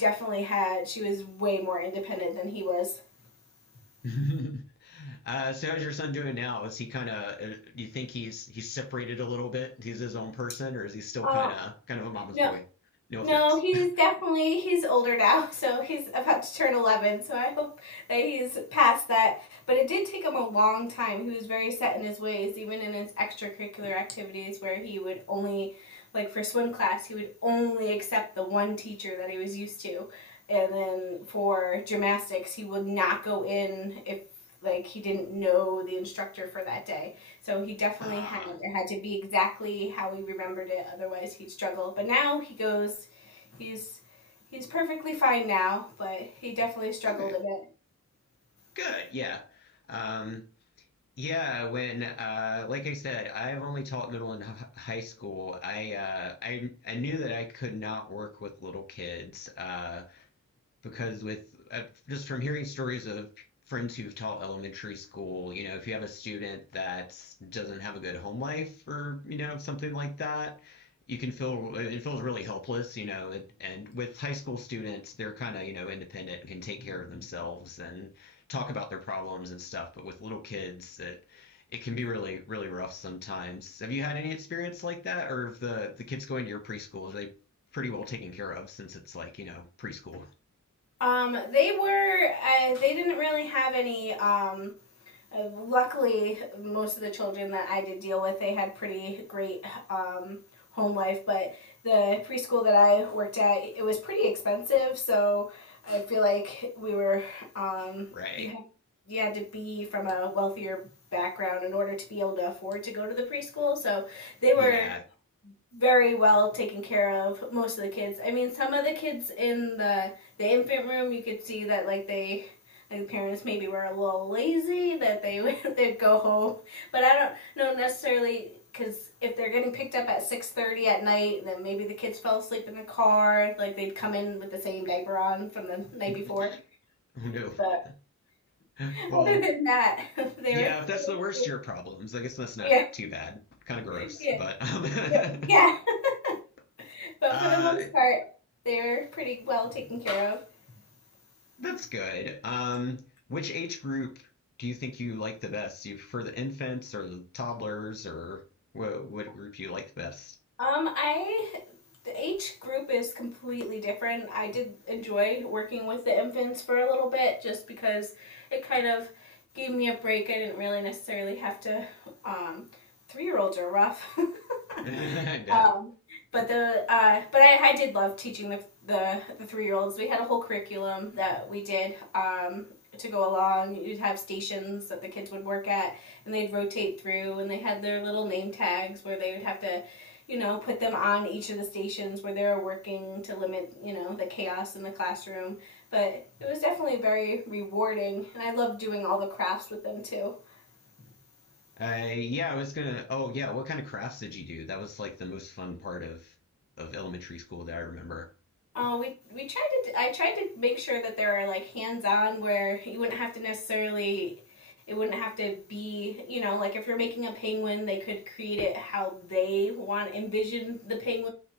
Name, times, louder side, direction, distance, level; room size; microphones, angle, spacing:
voice 1, 0.0-3.0 11.2-11.5 12.3-12.5 13.2-34.2 34.6-42.9 43.3-43.9 44.5-47.6 91.0-94.7 95.3-100.4 100.7-108.1 108.4-108.6 109.1-110.8 111.1-114.9 115.7-120.1 120.4-128.9 129.2-136.5 137.6-137.8 138.9-141.4 142.6-142.8 144.0-144.4 145.1-145.2 145.5-146.4 146.8-148.2 148.6-150.4 160.6-161.6 162.0-172.0 172.2-172.6 173.1-175.2 175.5-182.6 183.0-200.3 208.7-214.3 214.6-221.3, left 2 dB, 85° left, 1.2 m, -28 dB
voice 2, 4.0-12.6 13.1-13.8 38.0-38.6 47.1-47.3 48.8-50.4 51.2-60.2 60.8-63.3 63.7-87.3 87.7-90.3 108.1-108.5 114.6-115.0 136.1-136.6 137.1-137.6 138.8-139.4 140.5-142.7 143.0-145.5 147.3-147.9 151.6-154.1 154.6-158.4 158.7-160.4 174.8-175.6 201.8-206.3 206.8-208.3, left 4 dB, 45° left, 0.5 m, -35 dB
5.7 x 3.1 x 2.8 m
head